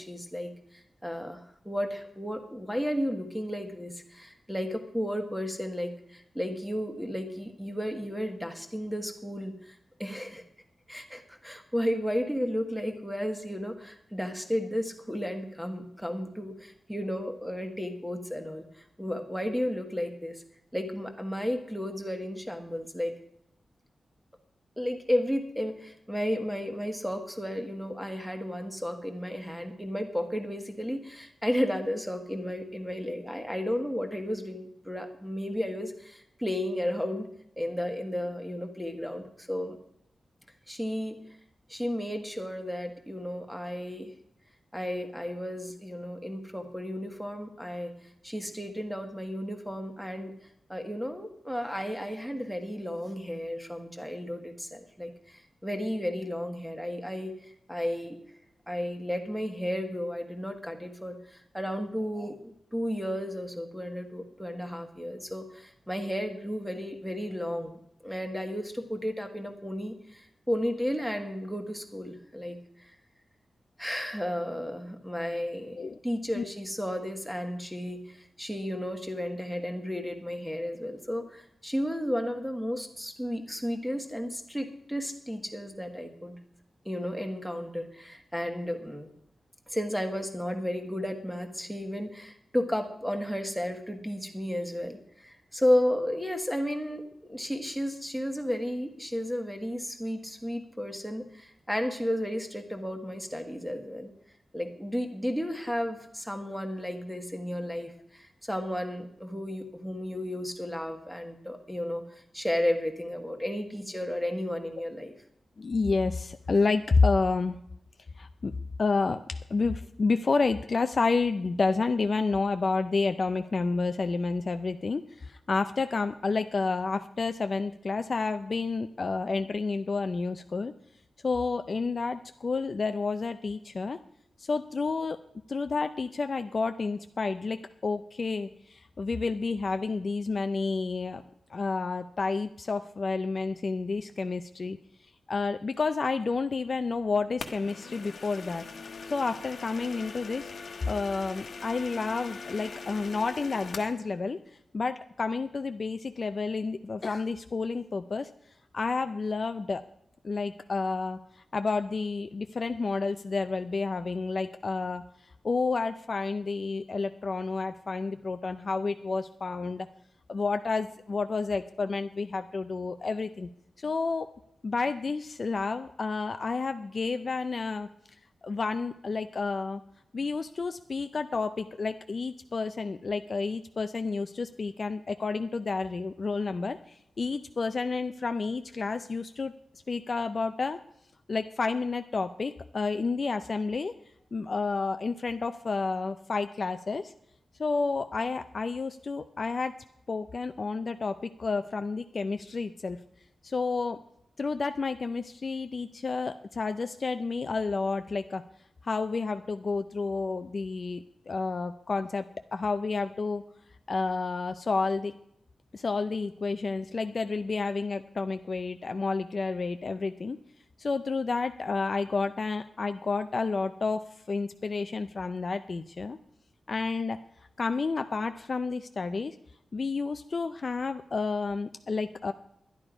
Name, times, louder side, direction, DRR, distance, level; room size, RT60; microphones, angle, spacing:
voice 1, 0.0-10.4 10.9-20.4 20.7-23.1 24.8-37.3 37.6-39.8 40.7-41.2 41.7-44.1 44.7-58.2 58.7-72.9 73.8-75.8 76.0-86.4 86.8-89.1 89.7-104.1 104.5-115.1, equal, ahead, 5 dB, 1.4 m, -33 dB
voice 2, 115.6-117.6 118.2-118.5 118.8-130.7 131.2-134.0 134.4-135.2 135.5-141.2 141.5-144.8 145.3-148.6 149.1-150.5 150.9-154.4 154.7-158.3 158.7-159.8 160.2-161.2 161.5-165.0 165.4-169.9 170.3-173.5 173.8-174.3 174.6-177.9 178.4-179.8 180.1-189.5 189.9-190.8 191.3-193.9 194.3-197.1 197.6-199.7 200.1-203.0 203.4-204.0 204.4-208.4 208.8-212.2 212.5-213.4 213.9-215.1 215.7-220.4 220.8-226.2 226.7-227.2 227.6-229.4 229.7-232.3, left 4 dB, 45° left, 9 dB, 0.5 m, -30 dB
sound 1, 147.4-154.0, left 4 dB, 70° left, 1.2 m, -42 dB
11.5 x 11.0 x 4.9 m, 0.76 s
wide cardioid pair, 130°, 0 cm